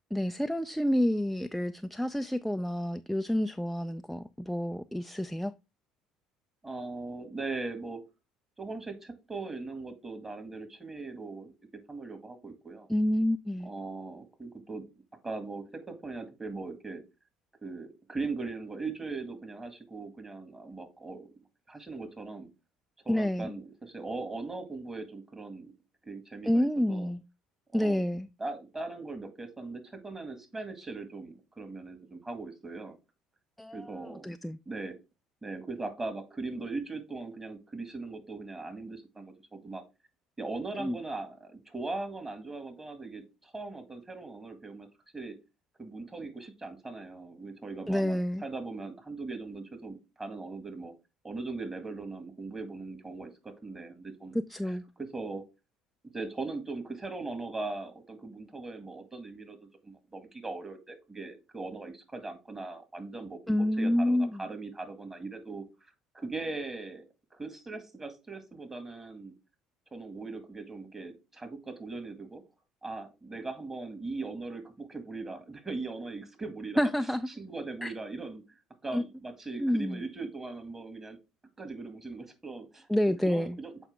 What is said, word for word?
네. 새로운 취미를 좀 찾으시거나 요즘 좋아하는 거 뭐 있으세요? 어 네. 뭐 쪼금씩 책도 읽는 것도 나름대로 취미로 이렇게 삼으려고 하고 있고요. 음. 어 그리고 또 아까 뭐 색소폰이나 특별히 뭐 이렇게 그 그림 그리는 거 일 주일도 그냥 하시고 그냥 아 막 어 하시는 것처럼 저 네. 약간 사실 어 언어 공부에 좀 그런 그 재미가 있어서 음. 어 네. 따 다른 걸 몇 개 했었는데 최근에는 스패니시를 좀 그런 면에서 좀 하고 있어요. 어 그래서 네네. 네. 네. 그래서 아까 막 그림도 일 주일 동안 그냥 그리시는 것도 그냥 안 힘드셨다는 것도 저도 막 이 언어란 음. 거는 아 좋아하건 안 좋아하건 떠나서 이게 처음 어떤 새로운 언어를 배우면 확실히 그 문턱이 있고 쉽지 않잖아요. 왜 저희가 뭐 아마 네. 살다 보면 한두 개 정도는 최소 다른 언어들을 뭐 어느 정도의 레벨로는 공부해 보는 경우가 있을 것 같은데 근데 저는 그쵸. 그래서 이제 저는 좀 그 새로운 언어가 어떤 그 문턱을 뭐 어떤 의미로든 쪼끔 넘기가 어려울 때 그게 그 언어가 익숙하지 않거나 완전 뭐 문법 체계가 다르거나 음. 발음이 다르거나 이래도 그게 그 스트레스가 스트레스보다는 저는 오히려 그게 좀 이렇게 자극과 도전이 되고 '아 내가 한번 이 언어를 극복해 보리라. 내가 이 언어에 익숙해 보리라. 친구가 돼 보리라.' 이런 아까 마치 그림을 음. 일 주일 동안 한번 그냥 끝까지 그려 보시는 것처럼 좀 그런 네네. 그 정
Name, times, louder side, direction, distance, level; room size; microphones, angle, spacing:
voice 1, 0.1-5.5 12.9-13.7 23.1-23.5 26.4-27.2 27.7-28.3 33.6-34.6 40.8-41.0 47.9-48.4 54.3-54.8 63.5-64.5 76.8-77.3 77.8-77.9 78.9-79.0 79.6-80.0 82.9-83.6, left 1 dB, ahead, 0.4 m, -29 dB
voice 2, 6.6-8.0 8.6-11.5 11.9-12.9 13.6-14.8 15.2-17.0 17.6-21.3 21.7-22.5 23.0-25.7 26.0-27.1 27.7-28.0 28.4-32.9 33.7-34.3 34.7-35.0 35.4-39.8 40.4-44.9 45.1-45.3 45.8-50.9 51.2-54.4 54.6-55.4 56.1-67.0 67.3-69.3 69.9-72.4 72.8-76.8 77.3-78.4 78.8-81.2 81.6-82.9 83.2-83.9, right 3 dB, 20° right, 2.0 m, -40 dB
7.1 x 4.9 x 3.5 m
figure-of-eight pair, 55°, 2 cm